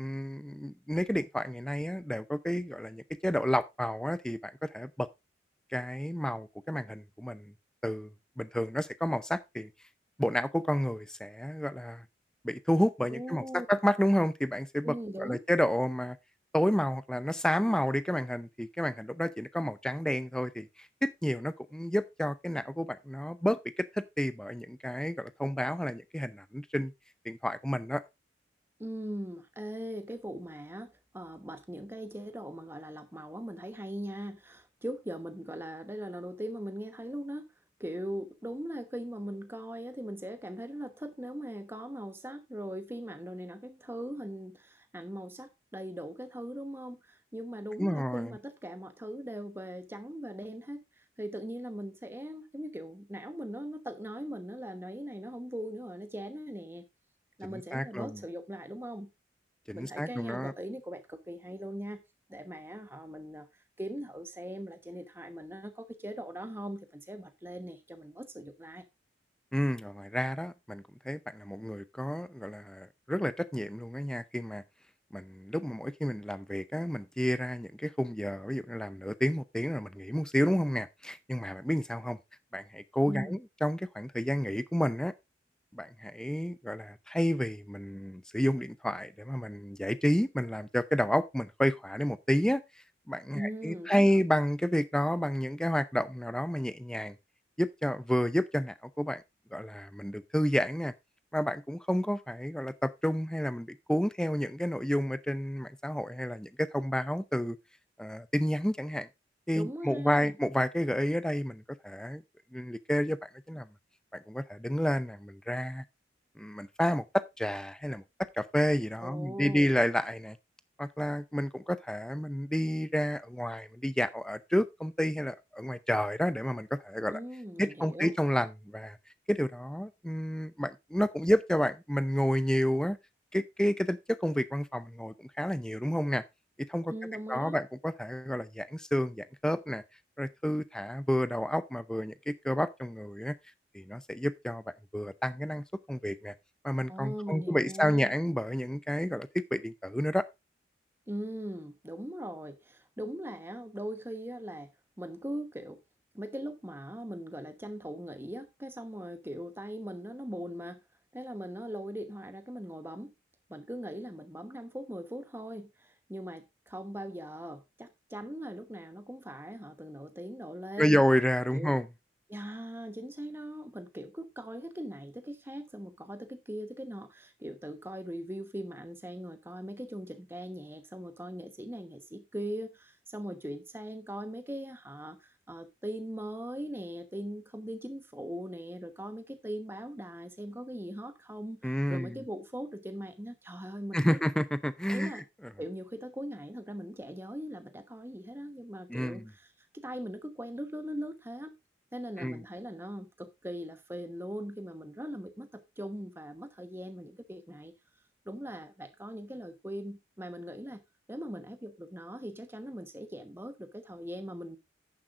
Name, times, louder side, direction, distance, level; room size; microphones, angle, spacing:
voice 1, 0.0-5.1 5.7-7.5 7.8-9.7 10.2-12.0 12.4-14.9 15.2-16.2 16.5-20.7 21.0-26.9 27.2-28.0 47.8-48.4 57.5-58.2 59.7-60.5 69.5-74.6 75.1-82.2 82.5-85.1 85.7-92.6 93.1-97.2 97.6-99.2 99.5-100.9 101.3-107.6 108.0-109.1 109.5-112.2 112.5-113.7 114.1-115.8 116.4-118.0 118.4-120.4 120.8-127.2 127.6-129.0 129.3-133.0 133.3-136.2 136.7-136.9 137.3-139.8 140.2-143.3 143.7-144.6 144.9-146.3 146.6-150.3 170.8-171.9 191.6-192.2 193.9-195.2 198.9-199.3 202.2-202.4, equal, 5° left, 0.5 m, -30 dB
voice 2, 13.1-13.7 14.8-15.4 28.8-37.5 37.8-56.9 57.4-59.1 59.7-62.0 62.3-63.5 63.8-68.9 83.1-83.4 93.3-94.2 109.5-110.3 119.0-119.7 127.1-128.1 136.9-137.6 146.9-148.1 151.1-154.7 155.0-155.8 156.1-160.8 161.1-163.1 163.5-171.0 171.5-171.7 172.3-194.2 194.9-195.2 195.6-199.5 199.7-201.5 201.9-207.7 208.2-210.8 211.1-214.6, equal, 10° right, 1.0 m, -40 dB
10.5 x 9.8 x 2.5 m
head